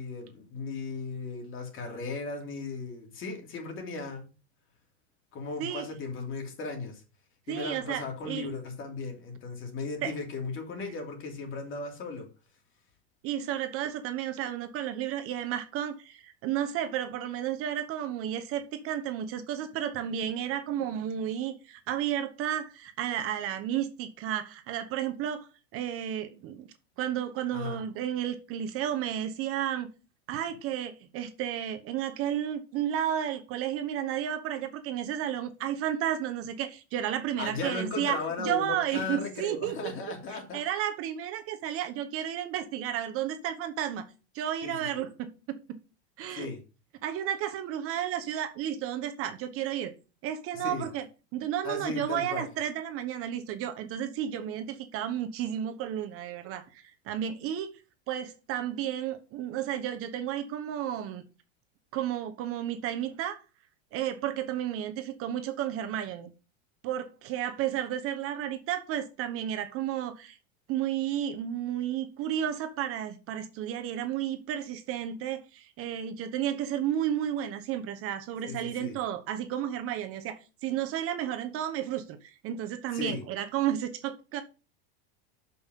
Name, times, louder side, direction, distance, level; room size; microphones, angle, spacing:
voice 1, 0.0-4.3 5.3-7.0 7.5-12.3 27.5-27.8 37.4-40.6 44.6-45.0 46.3-46.6 50.5-50.9 51.6-52.5 78.5-79.0 82.9-83.2, left 4 dB, 40° left, 2.9 m, -36 dB
voice 2, 7.5-8.5 10.0-10.1 13.2-26.7 27.0-29.9 30.3-39.9 40.3-44.1 44.3-45.6 46.2-46.5 47.0-49.9 50.2-51.0 51.3-57.7 58.1-61.2 61.9-63.4 63.9-66.3 66.8-70.4 70.7-84.4, right 10 dB, 45° right, 1.1 m, -32 dB
7.0 x 5.6 x 5.3 m
supercardioid pair, 125°, 32 cm